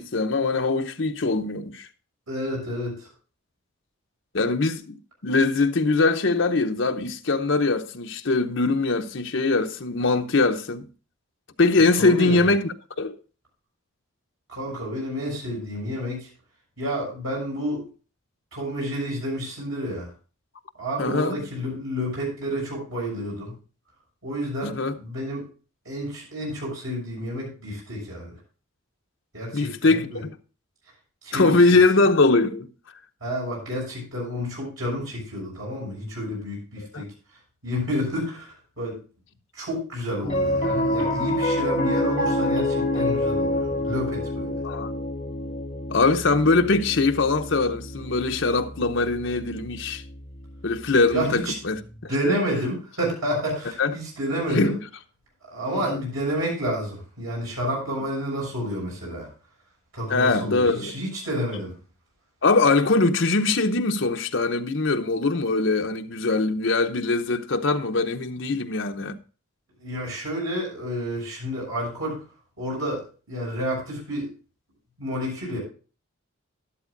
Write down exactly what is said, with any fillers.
sevmem. Hani havuçlu hiç olmuyormuş. Evet, evet. Yani biz lezzeti güzel şeyler yeriz abi. İskender yersin, işte dürüm yersin, şey yersin, mantı yersin. Peki en Tabii sevdiğin yani. yemek ne? Kanka benim en sevdiğim yemek, ya ben bu Tom ve Jerry izlemişsindir ya. Abi Aha, oradaki lö- löpetlere çok bayılıyordum. O yüzden aha. benim en en çok sevdiğim yemek biftek abi. Gerçekten Biftek mi? Tom ve keyifsiz. Jerry'den dolayı. Ha bak, gerçekten onu çok canım çekiyordu, tamam mı? Hiç öyle büyük biftek yemiyordum. Bak, çok güzel oluyor ya. Yani iyi pişiren bir yer olursa gerçekten güzel oluyor. Löpet böyle. Abi sen böyle pek şeyi falan sever misin? Böyle şarapla marine edilmiş. Böyle flairını Ya takıp hiç mesela. denemedim. Hiç denemedim. Ama bir denemek lazım. Yani şarapla marine nasıl oluyor mesela? Tadı nasıl Ha, oluyor? Hiç, doğru. hiç denemedim. Abi alkol uçucu bir şey değil mi sonuçta? Hani bilmiyorum, olur mu öyle, hani güzel bir yer bir lezzet katar mı? Ben emin değilim yani. Ya şöyle, e, şimdi alkol orada yani reaktif bir molekül ya.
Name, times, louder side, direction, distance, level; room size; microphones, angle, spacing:
voice 1, 0.0-1.9 4.3-10.9 11.6-12.6 13.0-13.2 21.0-21.4 24.6-25.0 29.5-30.3 31.3-32.7 36.9-37.0 44.6-44.9 45.9-50.0 50.6-51.8 52.2-52.4 53.8-53.9 54.5-54.7 55.7-56.0 60.1-60.9 62.4-69.2, left 3 dB, 60° left, 0.8 m, -22 dB
voice 2, 2.3-3.1 12.0-12.4 14.5-16.3 16.8-17.8 18.5-20.1 20.8-23.5 24.2-25.5 25.8-28.4 29.3-30.2 31.2-31.5 33.2-37.1 37.6-38.9 39.5-44.6 51.1-51.5 52.1-54.8 55.5-59.3 59.9-61.8 69.8-72.2 72.6-74.3 75.0-75.6, equal, 80° right, 6.5 m, -30 dB
Piano, 40.2-50.7, left 1 dB, 30° left, 2.3 m, -27 dB
13.0 x 11.5 x 2.5 m
head